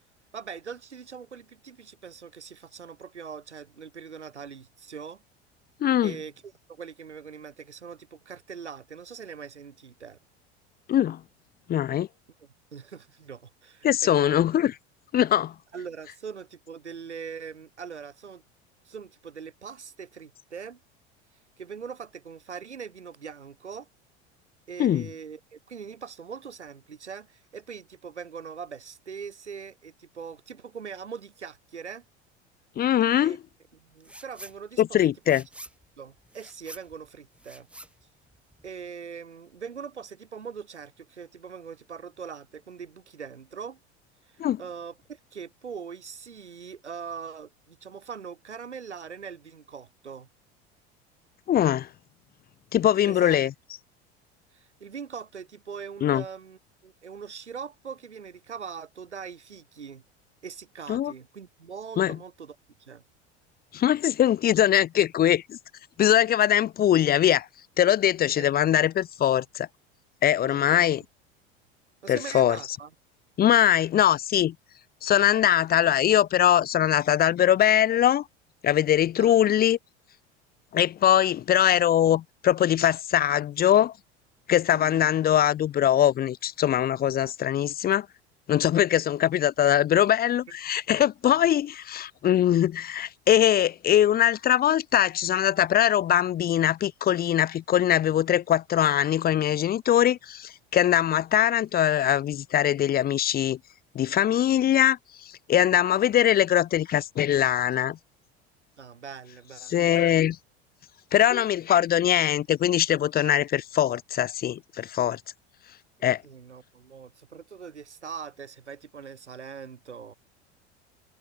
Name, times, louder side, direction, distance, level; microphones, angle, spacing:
voice 1, 0.3-5.2 6.0-10.2 12.4-14.4 15.7-18.4 18.8-20.8 21.6-23.9 24.7-32.0 33.2-33.4 33.7-35.4 36.0-37.7 38.6-43.8 44.3-50.3 53.0-53.4 54.5-60.0 60.4-63.0 68.4-68.5 70.4-70.9 72.0-72.9 79.2-79.4 84.7-85.1 91.3-91.4 108.8-110.2 116.2-120.1, right 6 dB, 90° right, 2.2 m, -42 dB
voice 2, 5.8-6.2 10.9-11.2 11.7-12.1 13.8-14.7 15.1-15.5 24.8-25.1 32.8-33.4 34.8-35.4 44.4-44.6 51.5-51.9 52.7-53.5 56.0-56.2 60.9-61.1 62.0-62.2 63.7-65.6 66.0-67.5 67.8-69.7 70.2-71.0 72.1-72.6 73.4-74.5 75.0-78.2 78.6-79.8 80.7-83.9 84.5-88.1 88.5-103.6 103.9-108.0 109.7-110.4 111.1-115.2 116.0-116.2, left 11 dB, 30° left, 0.6 m, -22 dB
sound 1, 34.0-34.6 34.9-38.8, right 1 dB, 5° right, 2.6 m, -47 dB
hypercardioid pair, 75°, 33 cm